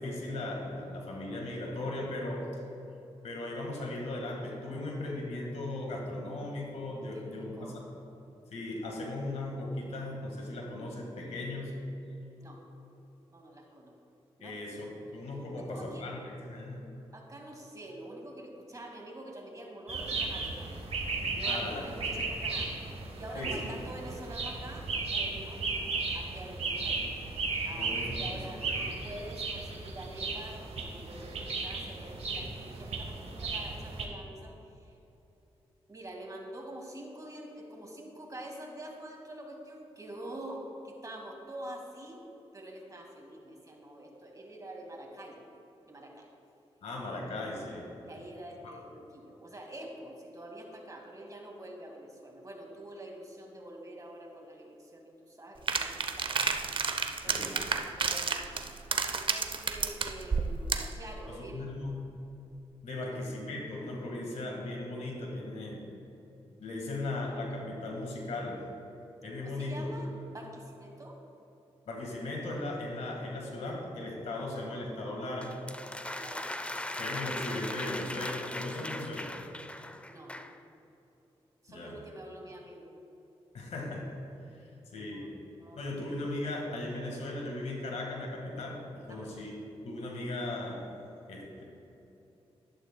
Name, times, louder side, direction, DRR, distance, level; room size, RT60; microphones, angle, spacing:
voice 1, 0.0-2.5 3.2-7.7 8.5-11.7 14.4-16.8 21.4-21.9 23.4-23.6 27.8-28.9 46.8-47.9 48.6-48.7 57.3-57.7 61.3-62.0 62.8-65.8 66.6-68.7 69.2-69.9 71.9-75.6 77.0-79.4 81.7-82.0 83.5-84.2 84.5-85.4 85.7-90.9 91.3-91.6, left 2 dB, 85° left, 0 dB, 1.6 m, -37 dB
voice 2, 7.1-7.8 12.4-12.6 13.3-13.9 14.4-14.7 15.5-16.0 17.1-20.7 21.3-22.8 23.2-24.9 25.1-25.6 26.1-27.2 27.6-34.9 35.9-42.2 42.5-45.4 45.8-46.3 47.8-56.4 57.2-57.6 58.0-58.7 59.1-61.7 69.4-71.2 76.1-76.5 80.1-80.3 81.6-82.9 85.1-85.3 85.6-86.1 89.1-89.3, right 1 dB, 30° right, 0 dB, 1.9 m, -46 dB
sound 1, 19.9-34.1, right 3 dB, 70° right, 1.2 m, -35 dB
sound 2, 55.7-60.9, right 5 dB, 50° right, 0.6 m, -31 dB
sound 3, 75.4-80.6, left 1 dB, 10° left, 0.4 m, -39 dB
11.5 x 11.0 x 2.2 m, 3.0 s
cardioid pair, 60°, 11 cm